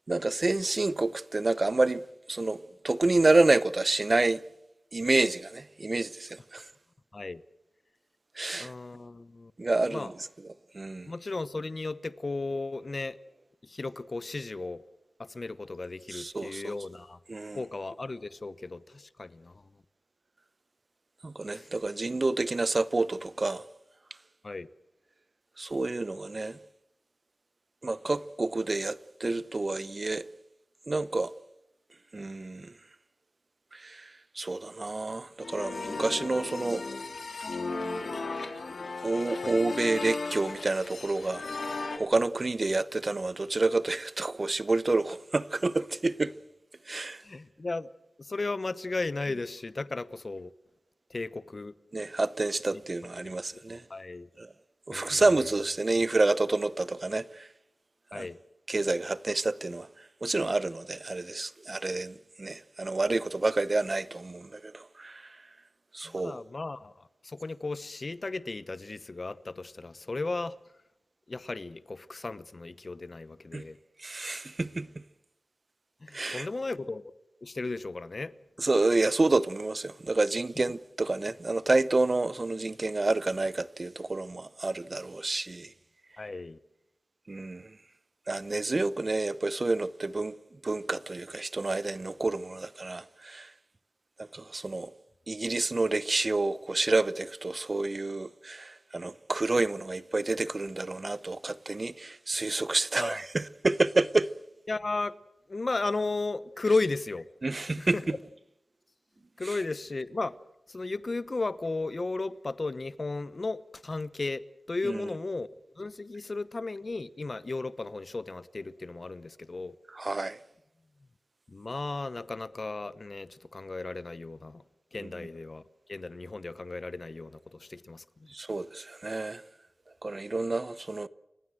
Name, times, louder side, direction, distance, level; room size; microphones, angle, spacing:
voice 1, 0.1-2.0 2.3-2.6 2.8-4.4 4.9-6.6 8.4-8.7 9.6-10.1 10.7-11.1 16.1-16.7 17.3-17.6 21.2-23.6 25.6-26.6 27.8-30.2 30.9-31.3 32.1-32.7 33.7-34.1 34.4-36.8 39.0-41.4 41.9-46.3 46.9-47.2 51.9-53.8 54.4-54.5 54.9-57.5 58.1-58.3 58.7-59.9 60.2-65.2 65.9-66.4 73.5-73.6 74.0-74.9 76.1-76.5 78.6-85.7 87.3-87.6 88.3-90.3 90.6-93.5 94.3-94.9 95.3-104.3 107.4-108.2 114.8-115.1 119.9-120.4 125.0-125.1 128.3-129.4 130.0-131.1, right 2 dB, 45° right, 0.8 m, -28 dB
voice 2, 8.6-9.5 9.9-10.1 11.0-13.2 13.7-14.8 15.2-17.2 17.5-19.6 21.5-21.7 24.4-24.7 39.4-39.6 47.2-47.9 48.2-50.5 51.1-51.7 52.4-52.5 53.2-54.3 54.9-55.2 58.1-58.4 66.0-66.9 67.2-70.5 71.3-73.8 76.0-77.0 77.4-78.3 86.2-86.6 103.0-103.2 104.7-105.2 105.5-107.3 107.6-108.2 109.4-110.4 110.7-115.5 115.8-119.7 121.5-124.6 124.9-125.6 125.9-128.3, left 3 dB, 50° left, 0.9 m, -35 dB
sound 1, 35.4-42.0, left 3 dB, 75° left, 3.3 m, -36 dB
29.0 x 16.0 x 7.8 m
wide cardioid pair, 90°, 0 cm